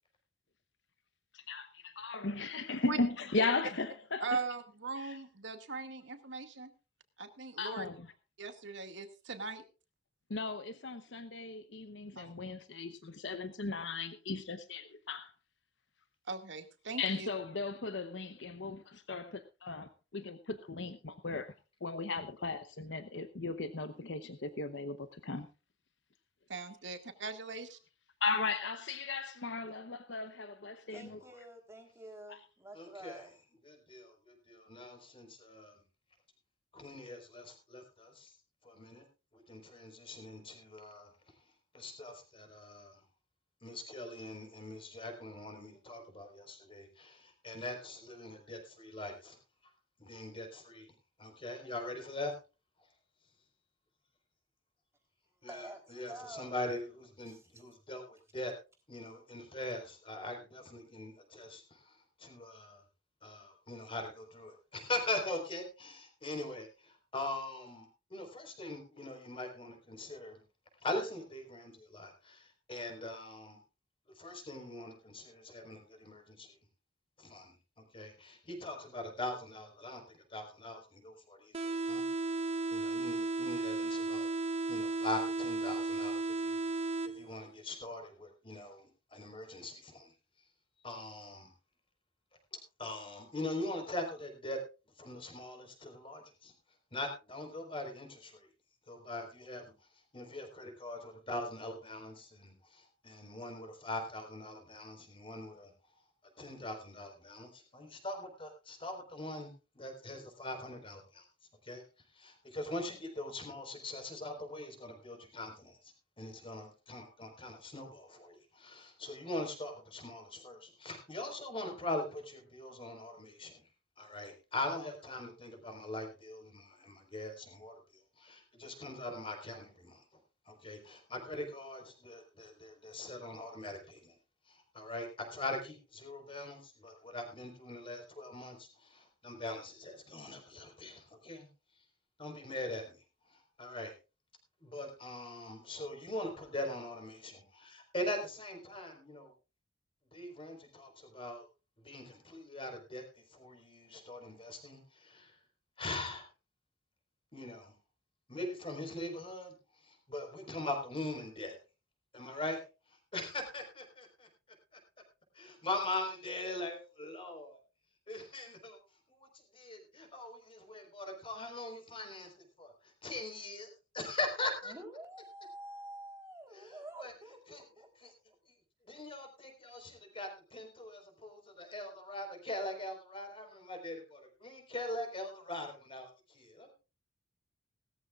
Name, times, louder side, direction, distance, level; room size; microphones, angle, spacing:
voice 1, 1.5-4.4 5.0-5.2 7.6-8.1 10.3-15.3 17.0-21.5 21.8-25.5 28.2-31.2, left 3 dB, 80° left, 0.9 m, -37 dB
voice 2, 4.2-6.7 7.2-7.9 8.4-9.6 12.2-12.4 16.3-17.3 26.5-27.8, right 4 dB, 90° right, 2.1 m, -39 dB
voice 3, 30.9-33.3 55.5-56.5 57.3-57.4 174.6-178.4, right 1 dB, 15° right, 3.7 m, -49 dB
voice 4, 32.7-33.3 33.6-35.7 36.7-38.3 38.6-39.1 39.3-41.1 41.7-43.0 43.6-49.4 50.0-50.9 51.2-52.3 55.4-58.5 58.9-62.8 63.2-70.4 70.8-73.6 74.2-76.5 77.2-82.0 82.7-84.3 84.7-86.8 87.0-90.1 90.8-91.5 92.5-94.6 95.0-96.5 96.9-98.5 98.9-99.7 100.1-105.7 106.4-111.2 111.6-111.8 112.1-115.8 116.2-123.6 124.0-127.8 128.2-130.0 130.5-134.1 134.5-141.5 142.2-143.0 143.3-143.9 144.6-149.3 150.1-151.5 151.8-155.4 155.8-156.3 157.3-157.7 158.3-159.5 159.8-161.6 162.1-162.6 163.1-164.3 164.7-164.8 165.4-167.6 168.1-168.5 169.1-169.3 169.5-172.3 172.6-174.7 176.5-177.1 177.5-177.6 178.9-186.7, left 2 dB, 30° left, 4.3 m, -42 dB
sound 1, 81.5-87.5, right 3 dB, 35° right, 0.9 m, -35 dB
19.5 x 13.5 x 2.4 m
head